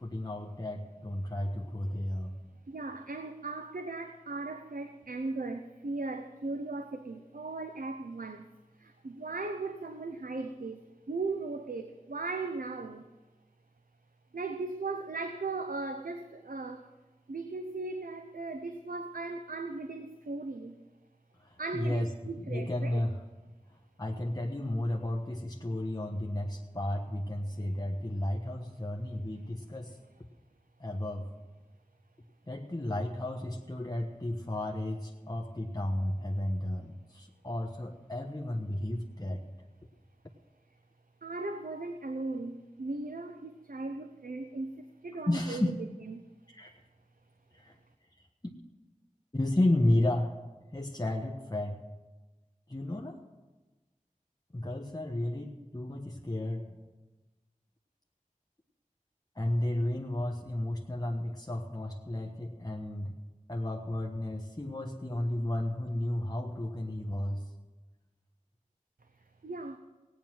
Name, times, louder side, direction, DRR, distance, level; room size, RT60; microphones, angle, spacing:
voice 1, 0.0-2.3 21.4-22.1 22.4-23.2 24.0-30.0 30.8-31.3 32.5-39.5 45.3-45.7 46.5-46.8 47.5-47.8 49.3-50.4 50.7-51.8 52.7-53.2 54.5-56.8 59.3-63.1 63.5-67.5, left 1 dB, 30° left, 0 dB, 1.3 m, -33 dB
voice 2, 2.7-8.5 8.8-13.1 14.3-16.9 17.3-20.8 21.6-23.0 41.2-45.7 46.1-46.2 69.4-69.8, right 3 dB, 90° right, 7 dB, 0.7 m, -37 dB
17.5 x 9.1 x 6.3 m, 1.2 s
wide cardioid pair, 40°, 14 cm